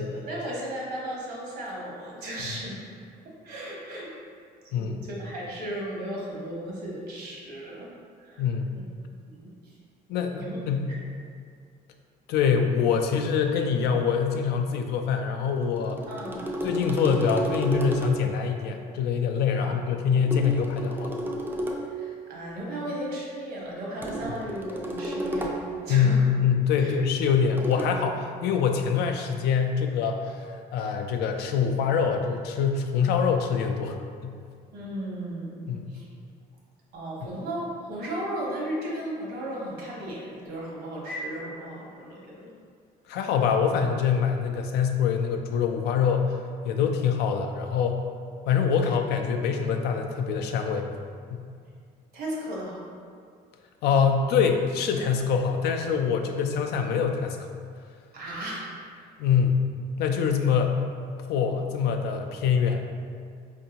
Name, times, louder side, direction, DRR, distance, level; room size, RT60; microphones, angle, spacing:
voice 1, 0.0-3.0 3.4-4.1 4.7-7.9 8.2-8.4 9.2-9.8 10.3-10.6 16.1-16.5 19.6-19.7 21.8-25.5 25.9-26.3 26.8-26.9 34.7-36.1 36.9-42.5 52.1-52.8 58.1-58.6, right 1 dB, 70° right, -4 dB, 1.1 m, -35 dB
voice 2, 8.4-8.7 10.1-10.9 12.3-16.0 16.6-21.2 25.9-34.0 34.2-34.4 35.7-35.9 43.1-46.4 46.6-48.0 48.5-50.9 51.3-51.4 53.8-57.6 59.2-59.6 60.0-60.7 61.2-62.8, left 6 dB, 75° left, 4 dB, 0.4 m, -24 dB
sound 1, 15.6-18.4 20.3-22.0 24.0-25.8 27.6-27.9, right 1 dB, 10° right, 0.4 m, -32 dB
4.4 x 2.6 x 2.8 m, 2.2 s
cardioid pair, 110°, 17 cm